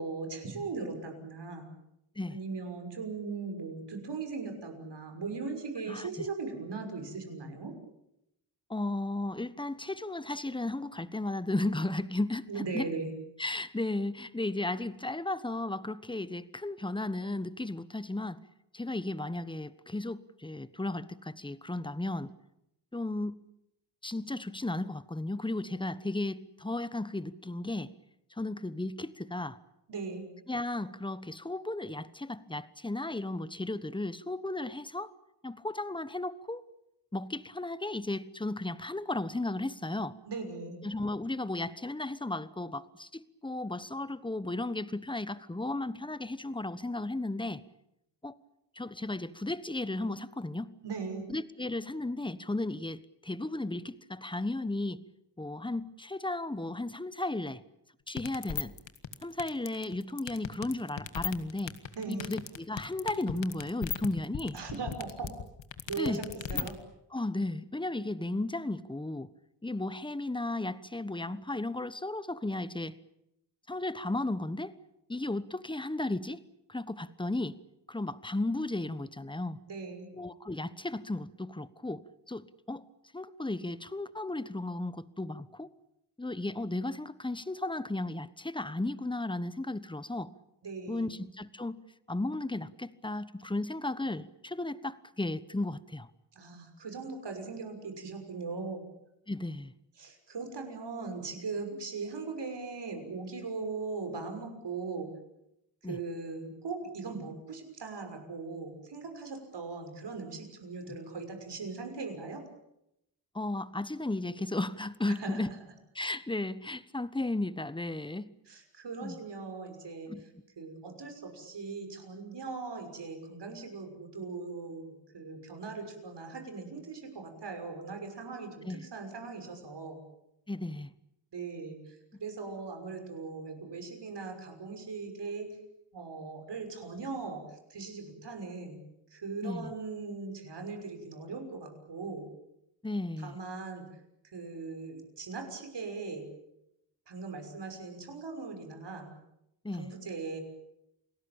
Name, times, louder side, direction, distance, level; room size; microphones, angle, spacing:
voice 1, 0.0-1.7 2.3-7.7 12.5-13.1 29.9-30.3 40.3-40.8 50.8-51.2 62.0-62.3 64.5-65.3 65.9-66.2 66.5-66.8 79.7-80.1 90.6-91.1 96.4-98.8 100.0-105.1 105.9-112.5 115.2-115.4 118.5-120.1 120.6-130.0 131.3-131.8 132.2-135.5 135.9-137.4 137.7-138.8 139.1-142.3 143.2-143.9 144.3-146.3 147.1-149.1 149.8-150.4, right 4 dB, 65° right, 6.1 m, -39 dB
voice 2, 5.9-6.2 8.7-12.9 13.4-18.4 18.7-22.3 22.9-23.4 24.0-27.9 28.4-29.6 30.5-35.1 35.4-36.7 37.1-40.2 40.8-47.6 48.2-48.3 48.7-50.7 51.3-55.0 55.4-57.6 58.1-58.7 59.2-61.7 62.1-64.6 66.0-66.2 66.5-66.7 67.1-69.3 69.6-73.0 73.7-74.7 75.1-76.4 76.7-77.6 77.9-79.6 80.1-82.8 83.1-85.7 86.2-90.3 90.9-91.8 92.1-96.1 99.3-99.7 105.8-106.0 110.9-111.0 113.3-115.5 115.9-118.3 119.0-119.2 120.1-120.2 128.6-128.8 130.5-130.9 139.4-139.7 142.8-143.4 149.6-149.9, left 2 dB, 10° left, 1.2 m, -35 dB
sound 1, 58.1-66.7, left 8 dB, 85° left, 1.9 m, -35 dB
28.5 x 19.0 x 8.8 m
wide cardioid pair, 95°, 44 cm